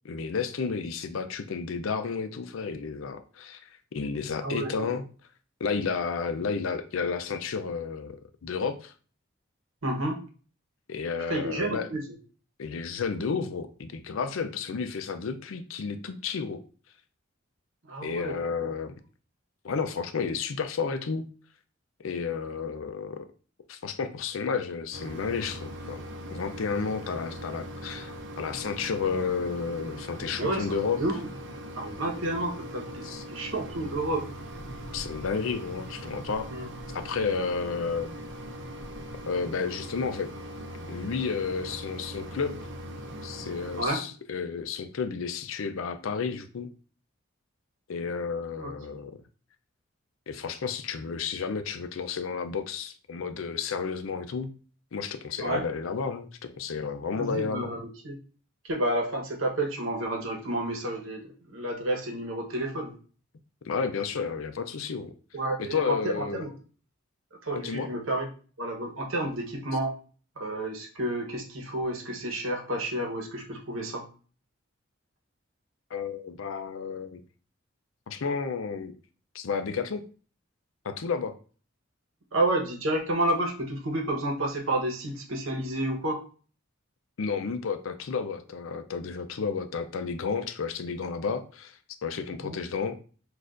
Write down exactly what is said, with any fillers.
Mais laisse tomber, il s'est battu contre des darons et tout, frère. Il les a, il les a Ah ouais. éteints. Là, il a, là, il a, il a la ceinture euh, d'Europe. Mhm. Et Putain, il est euh, jeune en là, plus. il est jeune de ouf, gros. Il est grave jeune, parce que lui, il fait ça depuis qu'il est tout petit, gros. Ah Et ouais. euh, ouais, non, franchement, il est super fort et tout. Et euh, franchement, pour son âge, c'est une dinguerie, je trouve. Genre, vingt et un ans, t'as la, t'as la, t'as la ceinture, euh, enfin, t'es Ouais, champion c'est un truc de d'Europe. ouf. À vingt et un ans, t'as t'es t'es champion d'Europe. C'est une dinguerie, gros, je te mens pas. Mm. Après, euh, euh, ben, justement, en fait, lui, euh, son, son club, c'est, euh, Ouais. s- euh, son club, il est situé bah, à Paris, du coup. Et, Ok. euh, et franchement, si tu veux, si jamais tu veux te lancer dans la boxe en mode euh, sérieusement et tout, moi, je te conseillerais Ouais. d'aller là-bas, hein. Je te conseillerais vraiment d'aller Vas-y, là-bas. bah, ok. Ok, bah à la fin de cet appel, tu m'enverras directement un message, les- l'adresse et le numéro de téléphone. Bah ouais, bien sûr, il n'y a pas de souci, gros. Ouais. Mais Et toi, en, ter- en euh, termes, attends, ah, je, je me dis-moi. permets. Voilà, en termes d'équipement, euh, est-ce que qu'est-ce qu'il faut? Est-ce que c'est cher, pas cher, ou est-ce que je peux trouver ça? Euh, bah, euh, franchement, ça va à Decathlon, à tout là-bas. Ah ouais, dis directement là-bas, je peux tout trouver, pas besoin de passer par des sites spécialisés ou quoi. Non, même pas, t'as tout là-bas. T'as, t'as déjà tout là-bas. T'as, t'as les gants, tu peux acheter des gants là-bas. Tu peux acheter ton protège-dents.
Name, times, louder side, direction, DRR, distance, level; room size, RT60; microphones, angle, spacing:
voice 1, 0.0-3.6 3.9-5.0 5.6-8.9 10.9-11.9 12.6-16.6 18.0-18.9 19.6-21.2 22.0-23.3 23.7-26.0 26.3-31.0 33.0-33.2 34.9-36.5 36.9-38.1 39.3-40.3 40.9-42.6 43.2-46.7 47.9-49.1 50.3-54.5 54.9-57.7 63.6-65.1 65.6-66.5 67.5-67.9 75.9-77.2 78.1-78.9 79.3-80.0 80.8-81.3 87.2-93.0, left 5 dB, 85° left, 9 dB, 0.5 m, -32 dB
voice 2, 4.4-4.9 9.8-10.2 11.3-12.2 17.8-18.5 30.4-30.7 31.0-31.2 31.8-34.3 36.5-36.7 43.8-44.0 48.6-49.1 55.4-55.6 57.2-58.2 58.6-62.9 65.3-66.5 67.4-68.2 68.6-69.9 70.4-74.0 82.3-86.2 92.3-92.6, right 1 dB, 90° right, 2 dB, 1.1 m, -30 dB
Mechanisms, 24.9-43.8, equal, 60° right, 0.6 m, -40 dB
6.2 x 2.5 x 2.5 m, 0.40 s
head